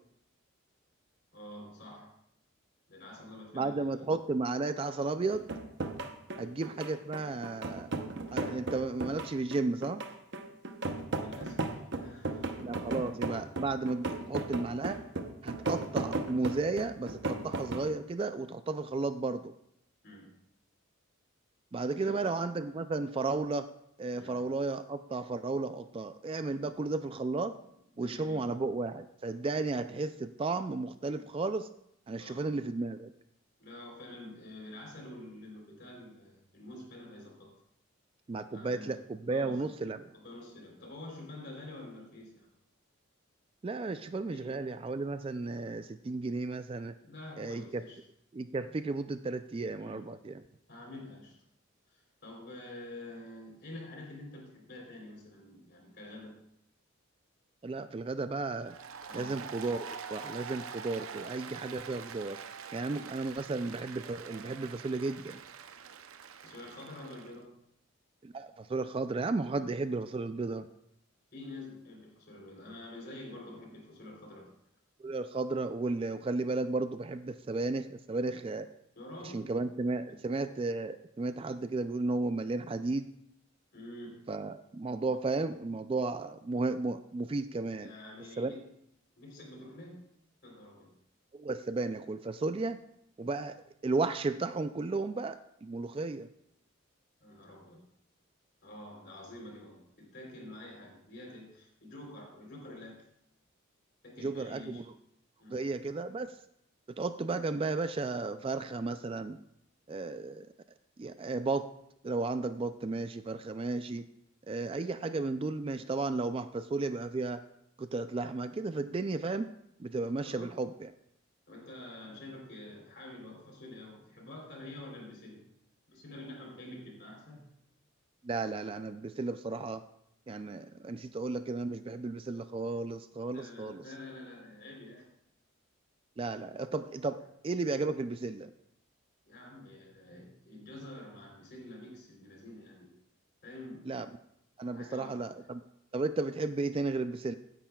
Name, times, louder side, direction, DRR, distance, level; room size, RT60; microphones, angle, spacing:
voice 1, 1.3-2.2 2.9-4.1 6.3-6.6 11.2-12.6 12.9-13.2 20.0-20.3 21.9-22.3 24.1-24.4 26.5-26.8 27.9-28.6 31.1-31.3 32.2-32.5 33.6-37.5 38.5-39.0 39.3-39.8 40.1-42.5 43.9-44.6 47.0-48.0 49.8-50.1 50.7-51.3 51.9-56.4 59.1-59.5 66.4-67.6 71.3-74.5 79.0-79.5 80.1-80.2 83.7-84.3 87.7-88.7 89.2-90.1 90.4-90.9 97.2-97.9 98.6-103.1 104.0-104.8 105.4-105.7 120.2-120.6 121.5-125.5 125.9-127.5 133.3-135.1 139.2-142.9 143.4-143.9 144.7-145.3, left 1 dB, 55° left, 0 dB, 3.5 m, -48 dB
voice 2, 3.5-5.5 6.4-7.9 8.3-10.0 12.6-15.0 15.4-19.5 21.7-23.7 24.0-27.5 28.0-31.7 32.1-33.1 38.3-40.1 43.6-46.9 47.4-47.8 48.3-50.4 57.6-58.7 59.1-62.4 62.7-65.4 68.2-70.7 75.0-78.7 79.3-83.1 84.3-87.9 88.4-88.5 91.3-92.8 93.2-96.3 104.2-104.8 105.5-106.3 107.0-109.4 109.9-110.5 111.0-111.7 112.0-114.0 114.5-117.4 117.8-119.5 119.8-120.9 128.2-129.8 130.3-133.8 136.2-138.5 143.9-144.1 144.6-145.6 145.9-147.3, right 3 dB, 25° right, 11 dB, 0.3 m, -34 dB
Mridangam-Khanda, 5.3-17.9, right 2 dB, 55° right, 0.8 m, -36 dB
Applause, 58.6-67.3, right 6 dB, 80° right, 0.6 m, -45 dB
16.0 x 10.0 x 2.3 m, 0.75 s
head